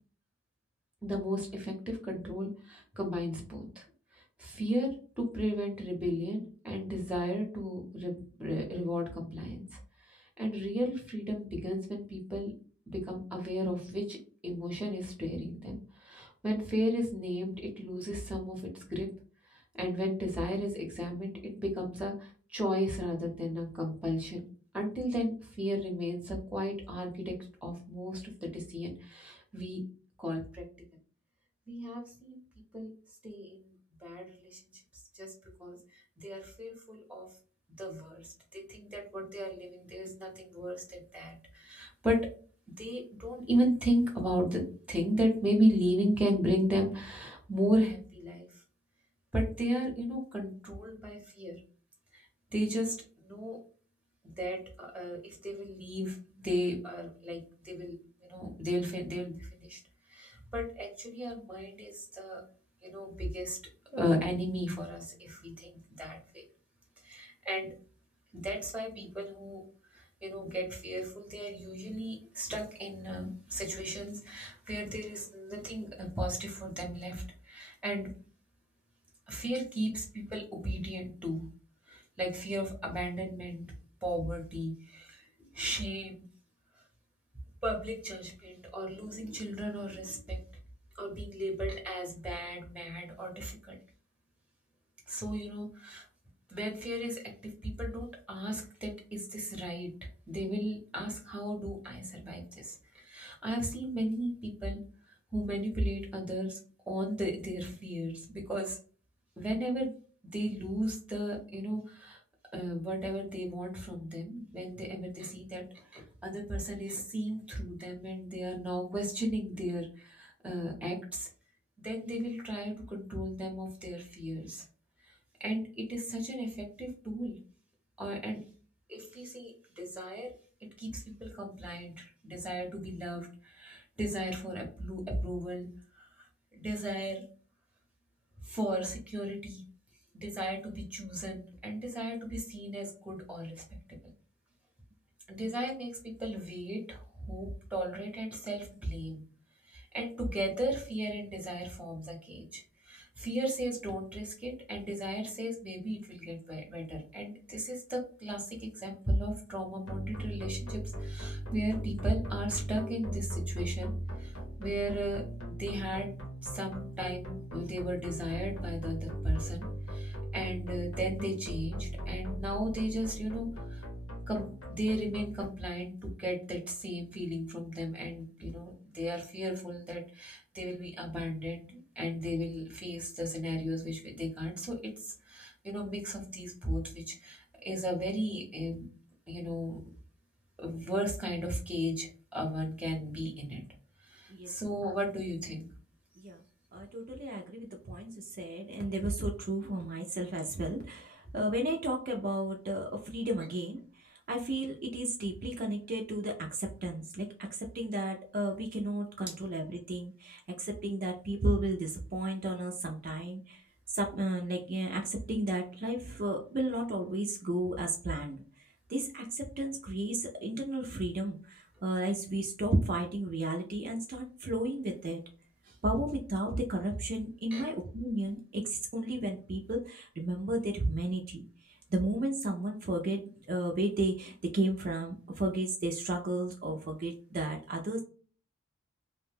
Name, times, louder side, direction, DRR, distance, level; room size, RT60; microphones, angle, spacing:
voice 1, 1.0-3.8 4.4-4.9 5.2-9.8 10.1-12.5 12.9-14.2 14.4-19.1 19.5-24.4 24.7-27.3 27.6-29.8 30.2-30.7 31.7-32.4 32.7-32.9 33.2-33.7 34.0-34.6 35.2-35.3 35.6-35.8 36.2-37.3 37.8-42.2 42.7-48.5 49.3-51.6 52.1-52.2 52.5-53.0 53.2-53.6 54.2-59.8 60.1-62.4 62.8-63.6 63.9-66.4 67.0-67.7 68.3-69.7 69.9-78.1 79.3-81.5 81.9-83.7 84.0-86.2 87.6-90.4 91.0-93.8 95.1-96.0 96.5-99.9 100.3-104.8 105.3-106.6 106.9-108.8 109.4-109.9 110.3-112.2 112.5-121.3 121.8-124.6 125.4-127.4 128.0-128.4 128.9-130.3 130.8-135.7 136.0-136.1 136.6-137.2 138.5-139.6 140.1-143.6 144.0-144.1 145.3-149.2 149.7-163.9 164.2-164.3 164.6-165.2 165.6-166.1 166.4-173.8 174.3-188.9 189.3-189.8 190.6-193.6 194.0-195.7 227.5-227.7, equal, 5° right, 0 dB, 0.7 m, -35 dB
sound 1, 159.9-175.5, right 1 dB, 85° left, 1.1 m, -39 dB
voice 2, 196.7-218.4 218.9-225.2 225.7-238.0, right 1 dB, 40° right, 2 dB, 0.4 m, -33 dB
2.7 x 2.1 x 3.2 m, 0.40 s
head